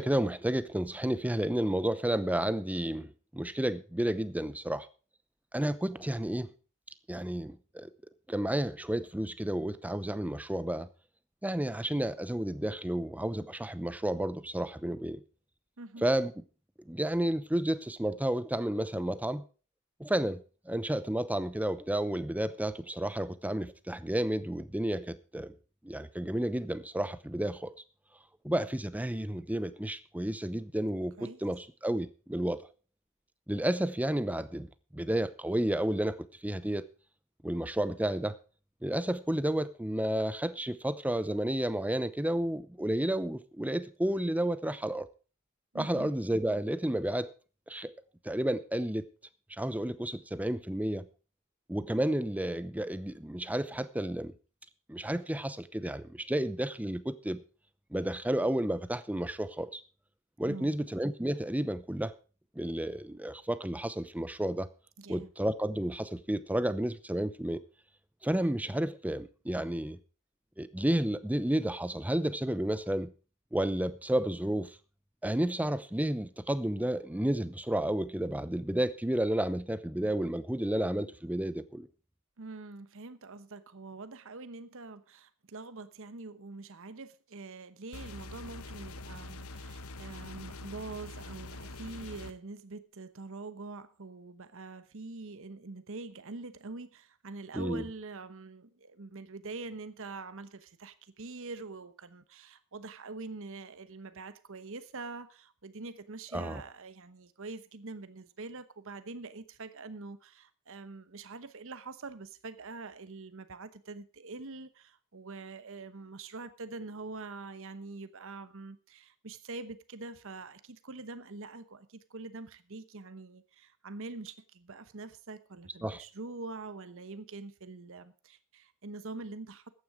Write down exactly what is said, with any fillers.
كده ومحتاجِك تنصحيني فيها، لإن الموضوع فعلًا بقى عندي مشكلة كبيرة جدًا بصراحة. أنا كنت يعني إيه، يعني آآ كان معايا شوية فلوس كده وقُلت عاوز أعمل مشروع بقى، يعني عشان أزوّد الدخل وعاوز أبقى صاحب مشروع برضه بصراحة بيني وبينِك. ف اهم. يعني الفلوس ديّة استثمرتها وقُلت أعمل مثلًا مطعم، وفعلًا أنشأت مطعم كده وبتاع، والبداية بتاعته بصراحة أنا كنت عامل افتتاح جامد والدنيا كانت يعني كانت جميلة جدًا بصراحة في البداية خالص. وبقى في زباين والدنيا بقت مشيت كويسة جدًا وكنت كويس. مبسوط أوي بالوضع. للأسف يعني بعد البداية القوية أوي اللي أنا كنت فيها ديّة والمشروع بتاعي ده، للأسف كل دوّة ما خدش فترة زمنية معيّنة كده وقليلة و ولقيت كل دوّة راح على الأرض. راح على الأرض اهم. إزاي بقى؟ لقيت المبيعات خ تقريبًا قلِّت، مش عاوز أقول لِك وصلت سبعين في المية وكمان ال الج الج مش عارف حتى ال مش عارف ليه حصل كده يعني، مش لاقي الدخل اللي كنت بادخّله أول ما فتحت المشروع خالص. باقول لِك إمم. نسبة سبعين في المية تقريبًا كلّها ال الإخفاق اللي حصل في المشروع ده ياه! والتقدُّم اللي حصل فيه، تراجع بنسبة سبعين في المية. فأنا مش عارف يعني آآ ليه ال ليه ليه ده حصل؟ هل ده بسببي مثلًا والّا بسبب الظروف؟ أنا نِفْسي أعرف ليه التقدُّم ده نزل بسرعة أوي كده بعد البداية الكبيرة اللي أنا عملتها في البداية والمجهود اللي أنا عملته في البداية ده كُلّه. إمم، فهمت قصدك، هو واضح أوي إن أنت متلخبط يعني ومش عارف آآ ليه الموضوع ممكن يبقى آمم باظ أو في نسبة تراجع أو بقى في الن النتايج قلّت أوي عن إمم. الأول آمم من البداية إن أنت عملت افتتاح كبير و وكان واضح أوي إن المبيعات كويسة والدنيا كانت ماشية آه. يعني كويس جدًا بالنسبة لك، وبعدين لقيت فجأة إنه آمم مش عارف إيه اللي حصل، بس فجأة المبيعات ابتدت تقِل، والمشروع ابتدى إن هو يعني يبقى آمم مش ثابت كده، فأكيد كل ده مقلّقك، وأكيد كل ده مخلّيك يعني عمّال مشكّك بقى في نَفْسك والّا في صح. المشروع والّا يمكن في ال النظام اللي أنت حاطّه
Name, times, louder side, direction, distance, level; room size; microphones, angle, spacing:
voice 1, 0.0-4.9 5.5-6.5 7.1-7.9 8.3-10.9 11.4-15.2 16.0-16.4 16.9-19.4 20.0-25.5 25.8-27.7 28.4-32.6 33.5-36.2 36.4-36.9 37.4-38.4 38.8-45.1 45.7-47.3 47.7-47.9 48.2-49.1 49.5-51.1 51.7-54.3 54.9-57.4 57.9-59.8 60.4-62.1 62.6-64.7 65.1-67.6 68.2-70.0 70.6-73.1 73.5-74.8 75.2-81.9 97.5-97.8 106.3-106.6 125.8-126.0, right 1 dB, 5° right, 0.7 m, -31 dB
voice 2, 15.8-16.1 31.2-31.4 45.7-46.1 60.5-60.8 65.0-65.3 82.4-129.7, right 3 dB, 65° right, 1.0 m, -44 dB
sound 1, 87.9-92.3, left 2 dB, 75° left, 1.0 m, -44 dB
14.0 x 9.5 x 4.9 m
head